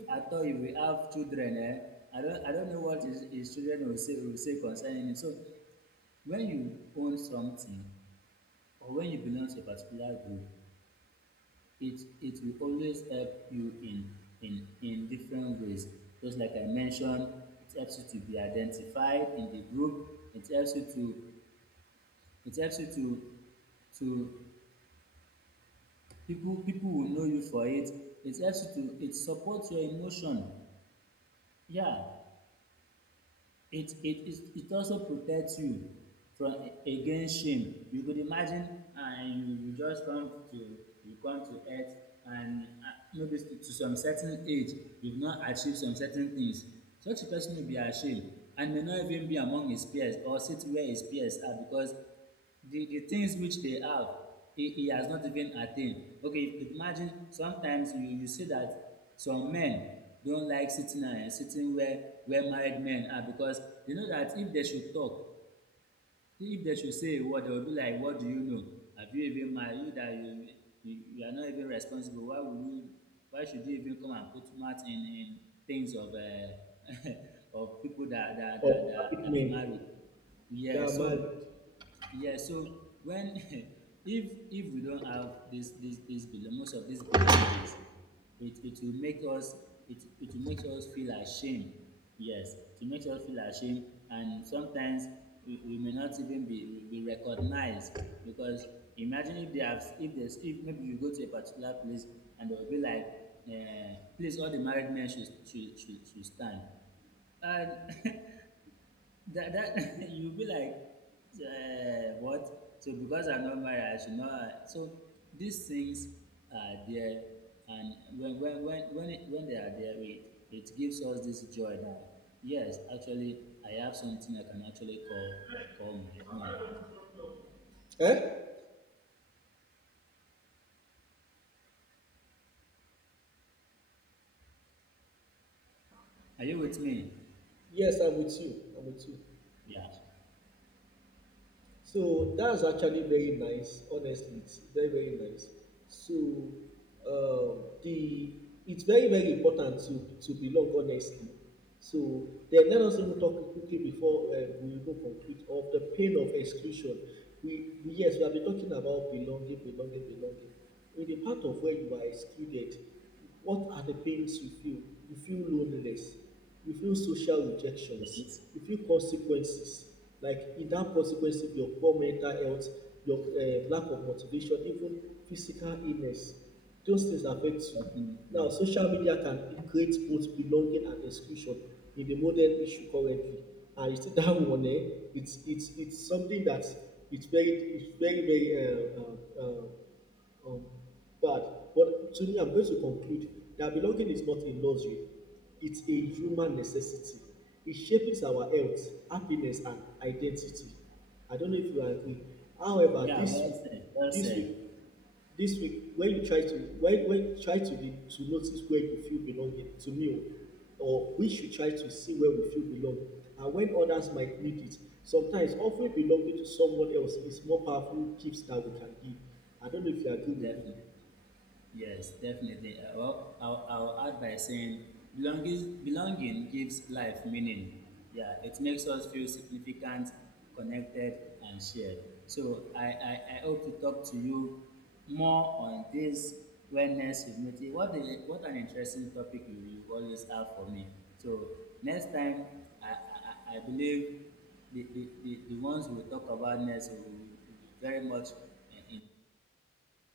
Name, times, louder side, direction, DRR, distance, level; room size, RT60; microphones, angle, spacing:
voice 1, 0.0-1.9 2.1-5.4 6.2-7.9 8.8-10.5 11.8-14.1 14.4-15.9 16.2-17.4 17.7-20.0 20.3-21.2 22.4-23.2 24.0-24.3 26.1-27.9 28.2-30.5 31.7-32.1 33.7-35.8 36.4-40.8 41.0-42.0 42.2-44.8 45.0-46.6 47.0-48.3 48.6-51.9 52.6-54.1 54.6-58.7 59.2-59.9 60.2-65.2 66.4-68.7 69.0-70.5 70.8-72.9 73.3-75.4 75.7-76.5 76.8-77.2 77.5-79.8 80.5-81.1 82.1-82.7 83.0-83.7 84.0-87.7 88.4-89.5 89.9-91.7 92.2-92.5 92.8-95.1 95.4-97.9 98.2-98.7 99.0-102.0 102.4-103.1 103.4-106.6 107.4-108.4 109.3-110.7 111.3-112.4 112.8-114.9 115.3-116.0 116.5-117.2 117.7-120.2 120.5-122.1 122.4-125.4 125.8-126.6 136.4-137.2 139.7-139.9 168.0-168.4 177.7-178.5 203.0-204.5 220.4-220.7 221.7-224.8 225.1-227.7 228.1-230.1 230.5-232.0 232.3-234.5 235.1-236.3 236.7-240.9 241.2-241.5 241.8-242.5 242.8-244.1 244.7-248.3 248.7-249.0, right 2 dB, 50° right, 7 dB, 1.8 m, -36 dB
voice 2, 78.6-79.5 80.7-81.3 82.0-82.1 87.1-87.7 90.5-90.6 97.4-97.5 97.9-98.0 125.1-125.8 126.3-127.4 128.0-128.2 137.7-139.2 141.9-144.4 144.7-145.4 145.9-146.5 147.0-148.3 148.7-151.3 151.8-152.3 152.5-157.0 157.4-160.4 160.9-162.7 163.4-164.8 165.3-166.1 166.6-168.2 168.7-169.8 170.2-172.7 173.0-175.0 175.3-176.3 176.9-177.8 178.3-181.6 182.0-183.2 183.8-184.9 185.1-186.7 187.1-189.7 190.4-190.7 191.2-193.3 193.6-195.0 195.6-197.2 197.7-200.7 201.3-202.2 202.6-203.3 204.1-204.3 205.3-210.3 210.8-213.0 213.4-214.8 215.1-219.2 219.6-220.6, right 1 dB, 25° right, 6 dB, 2.0 m, -31 dB
21.0 x 17.0 x 8.5 m, 1.1 s
head